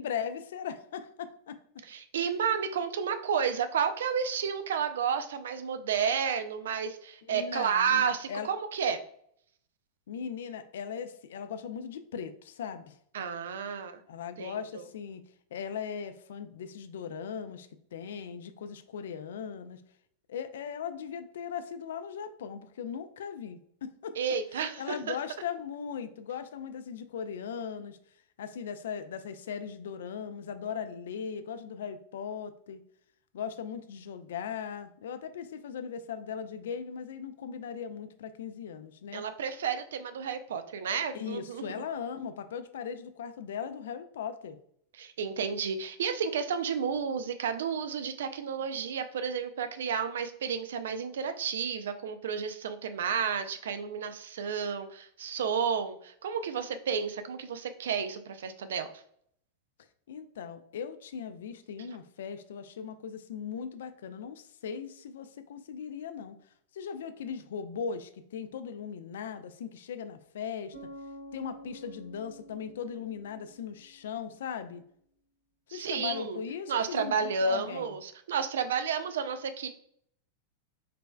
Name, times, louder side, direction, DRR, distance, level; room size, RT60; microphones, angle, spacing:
voice 1, 0.0-1.6 7.2-8.5 10.1-13.0 14.1-15.2 15.5-19.8 20.3-24.2 24.5-28.0 28.4-32.8 33.3-39.2 41.1-44.6 60.1-66.4 66.7-70.8 71.3-74.8 75.7-78.0, left 7 dB, 60° left, 10 dB, 0.4 m, -38 dB
voice 2, 1.9-9.0 13.1-14.0 14.4-14.8 24.2-25.2 39.1-41.6 45.0-58.9 75.7-76.4 76.7-79.7, right 6 dB, 60° right, 10 dB, 0.4 m, -31 dB
Bass guitar, 70.7-74.4, equal, 80° left, 1.4 m, -49 dB
5.0 x 3.3 x 2.2 m, 0.67 s
figure-of-eight pair, 90°, 0 cm